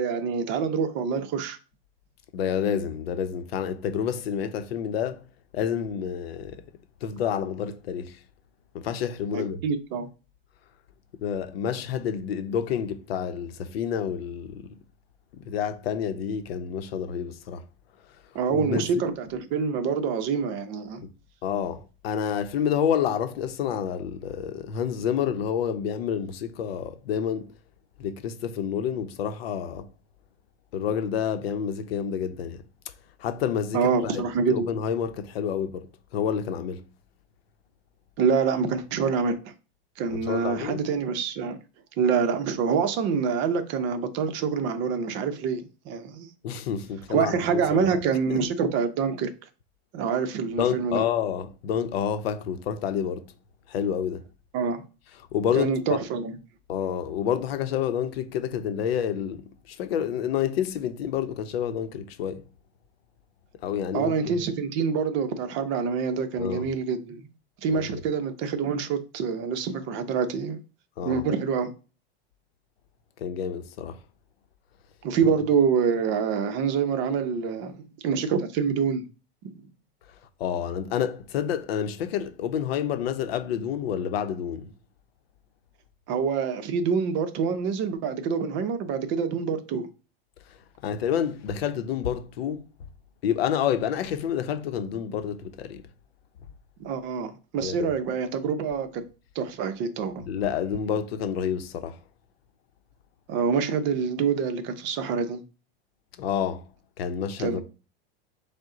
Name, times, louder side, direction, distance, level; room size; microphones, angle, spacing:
voice 1, 0.0-1.6 9.3-10.1 18.3-21.0 33.7-34.7 38.2-39.4 40.0-41.6 42.0-46.3 47.1-49.3 49.9-51.0 54.5-54.8 55.5-56.3 63.9-67.2 67.6-70.6 71.0-71.7 75.0-79.0 79.4-79.6 86.1-89.9 96.8-99.0 99.3-100.2 103.3-105.4 107.4-107.6, right 6 dB, 40° right, 0.7 m, -26 dB
voice 2, 2.3-5.2 5.5-6.6 7.0-8.2 8.7-9.6 11.2-14.8 15.3-17.6 18.5-18.8 21.4-27.5 28.0-29.9 30.7-32.6 33.2-34.2 34.5-35.9 36.1-36.8 40.1-40.8 46.4-48.0 50.6-53.3 53.7-54.2 55.3-56.0 56.7-62.4 63.6-64.4 66.4-66.7 67.7-68.0 71.0-71.2 73.2-74.0 80.4-84.7 90.8-92.7 93.2-95.8 97.6-97.9 100.3-102.0 106.2-106.6 107.0-107.6, left 8 dB, 85° left, 0.7 m, -29 dB
6.2 x 2.1 x 3.8 m
supercardioid pair, 135°, 29 cm